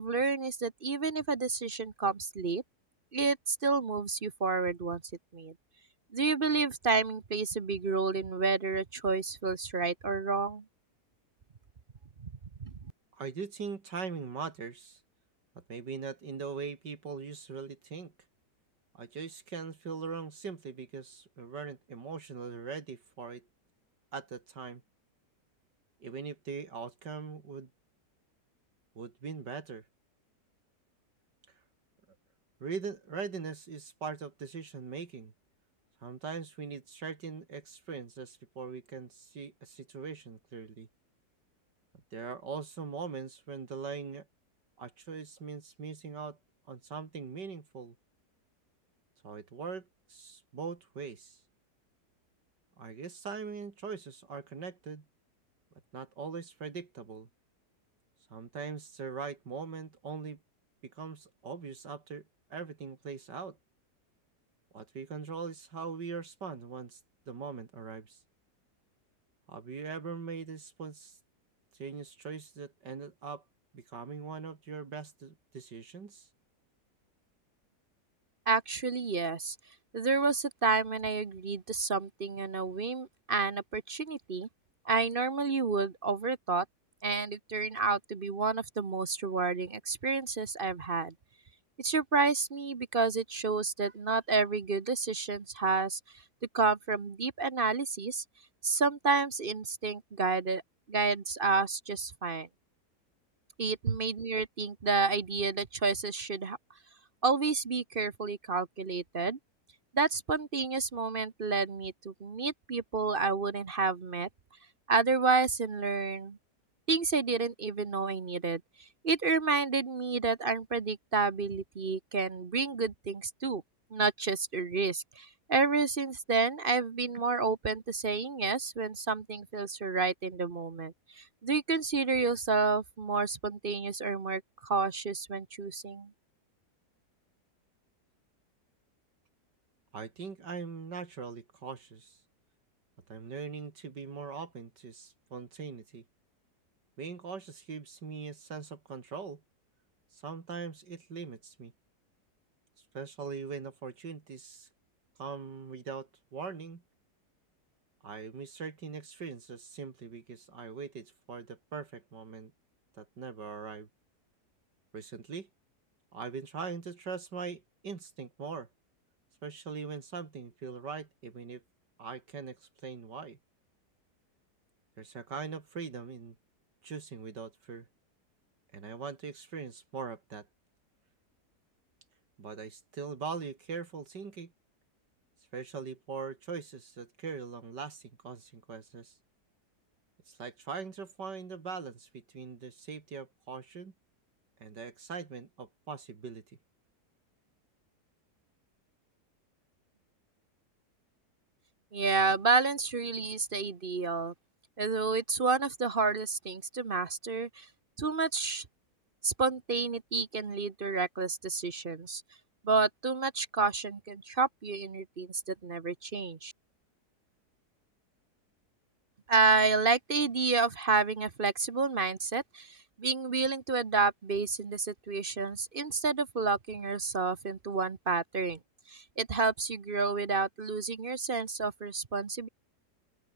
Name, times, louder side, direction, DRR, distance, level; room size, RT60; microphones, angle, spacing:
voice 1, 0.0-2.6 3.1-5.0 5.3-5.5 6.1-10.6 12.2-12.3 12.6-12.7 78.5-79.6 79.9-84.5 84.8-86.6 87.0-91.1 91.8-96.0 96.5-98.2 98.6-100.6 100.9-102.5 103.6-106.6 107.2-109.4 109.9-114.3 114.9-116.4 116.9-118.6 119.0-123.6 123.9-136.1 201.9-204.3 204.8-207.7 208.0-208.6 209.2-212.2 212.6-216.5 219.3-228.6 228.9-232.5, right 4 dB, 35° right, 1.1 m, -30 dB
voice 2, 13.1-15.0 15.7-18.1 18.9-23.5 24.1-24.8 26.0-27.7 29.0-29.8 32.6-35.3 36.0-40.9 42.1-44.2 44.8-46.4 46.7-47.9 49.2-51.4 52.8-55.0 55.9-57.3 58.3-60.4 60.8-62.2 62.5-63.6 64.7-67.0 67.3-68.2 69.5-71.2 71.7-73.4 73.7-76.3 103.9-104.0 139.9-142.2 143.1-146.0 147.0-149.4 150.1-151.7 152.9-154.7 155.2-156.8 158.0-162.5 162.9-163.9 164.9-165.5 166.1-168.7 169.4-171.6 172.0-173.4 175.0-176.3 176.8-177.9 178.7-180.5 182.4-184.5 185.5-189.2 190.3-193.9 194.6-196.4, right 5 dB, 85° right, 3.0 m, -41 dB
open air
omnidirectional pair, 1.8 m